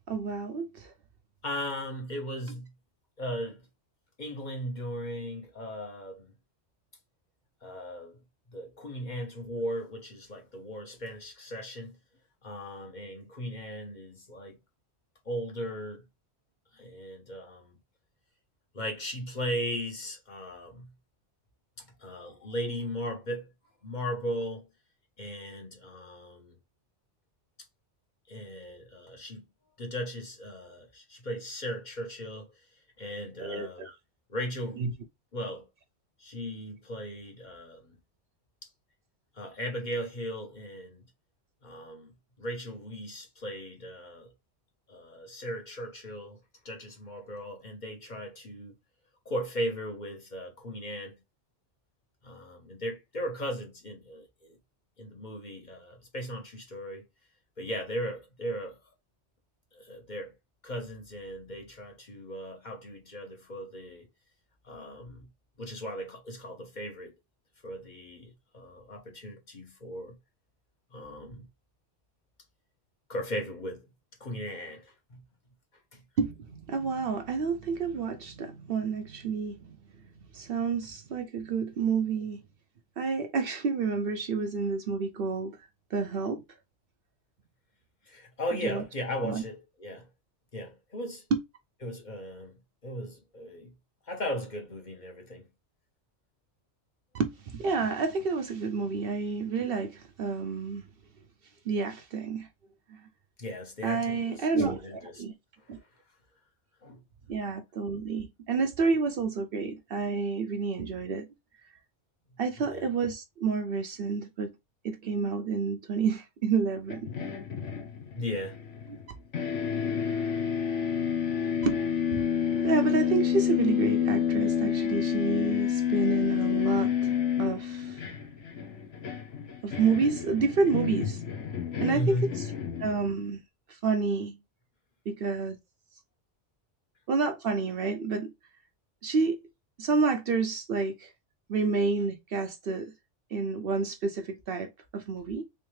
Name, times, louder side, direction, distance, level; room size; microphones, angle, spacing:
voice 1, 0.1-0.9 33.4-34.0 34.8-34.9 76.2-79.8 80.3-82.4 83.0-85.5 85.9-86.4 88.6-88.8 89.2-89.4 91.3-91.4 97.1-100.8 101.7-102.5 102.9-103.0 103.8-105.3 105.7-105.8 107.3-111.3 112.4-114.5 114.8-117.1 121.6-121.8 122.1-122.3 122.6-128.1 129.6-131.2 131.8-132.2 132.8-133.4 133.7-134.4 135.1-135.6 137.1-138.3 139.0-139.4 139.8-141.1 141.5-142.9 143.3-145.4, right 4 dB, 60° right, 0.7 m, -29 dB
voice 2, 1.4-2.7 3.2-3.7 4.2-6.3 7.6-8.2 8.5-12.0 12.4-14.6 15.2-16.0 16.7-17.7 18.7-20.9 21.8-23.5 23.8-24.7 25.2-26.6 28.3-29.4 29.8-32.7 33.0-33.9 34.3-34.8 35.3-35.7 36.2-38.0 39.3-41.0 41.6-42.1 42.4-44.3 44.9-46.4 46.6-48.7 49.2-51.2 52.2-54.6 55.0-57.1 57.6-58.8 59.7-60.3 60.6-64.1 64.6-65.3 65.6-67.1 67.6-70.2 70.9-71.5 73.1-73.9 74.2-75.2 75.9-76.0 88.1-90.1 90.5-91.2 91.8-93.7 94.1-95.5 103.4-105.2 105.6-106.0 106.8-107.0 112.3-112.9 118.1-118.6 131.9-132.3, equal, 40° left, 1.1 m, -37 dB
sound 1, 116.9-119.1 119.3-133.3, left 8 dB, 85° left, 1.3 m, -29 dB
3.3 x 3.3 x 3.1 m
omnidirectional pair, 1.2 m